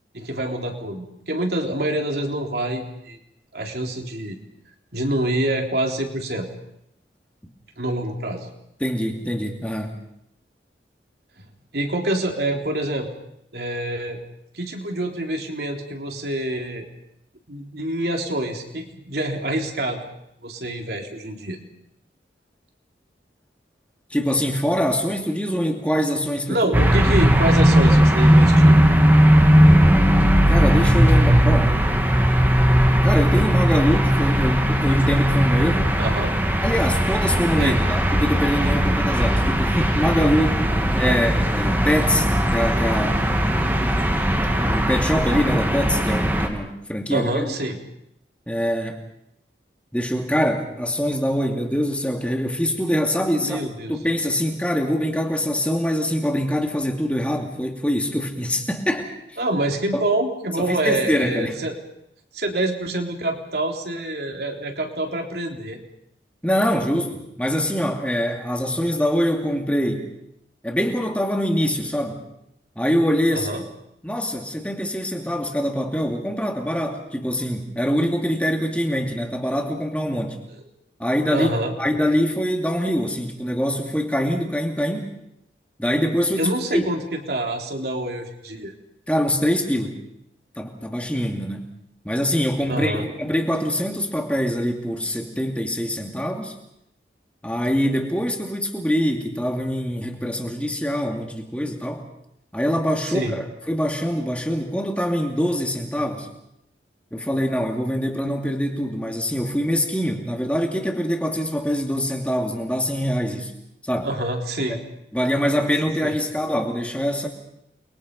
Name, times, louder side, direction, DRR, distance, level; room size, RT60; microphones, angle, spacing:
voice 1, 0.1-3.2 3.5-4.4 4.9-6.5 7.8-8.5 11.7-13.1 13.5-14.2 14.5-16.9 17.5-20.0 20.4-21.6 26.5-28.8 36.0-36.3 37.6-37.8 41.1-41.2 47.1-47.8 53.4-53.9 59.4-61.8 62.3-65.8 73.3-73.6 81.3-81.7 86.4-88.7 92.7-93.1 103.1-103.4 114.0-114.8 116.0-116.1, right 1 dB, 60° right, 2 dB, 3.6 m, -26 dB
voice 2, 8.8-9.9 24.1-26.6 27.0-27.1 30.5-31.8 33.0-36.0 36.6-43.3 44.6-47.5 48.5-49.0 49.9-59.1 59.9-60.0 60.6-61.5 66.4-70.1 70.6-72.3 72.8-73.5 74.0-80.4 81.0-81.5 81.8-85.1 85.8-86.8 89.1-90.0 90.6-91.7 92.0-96.6 97.4-102.1 102.5-106.3 107.1-113.5 113.8-114.1 115.1-117.3, equal, 5° left, 2 dB, 2.7 m, -24 dB
sound 1, 26.7-46.5, equal, 10° right, 2.6 m, -18 dB
29.5 x 22.5 x 5.5 m, 0.77 s
head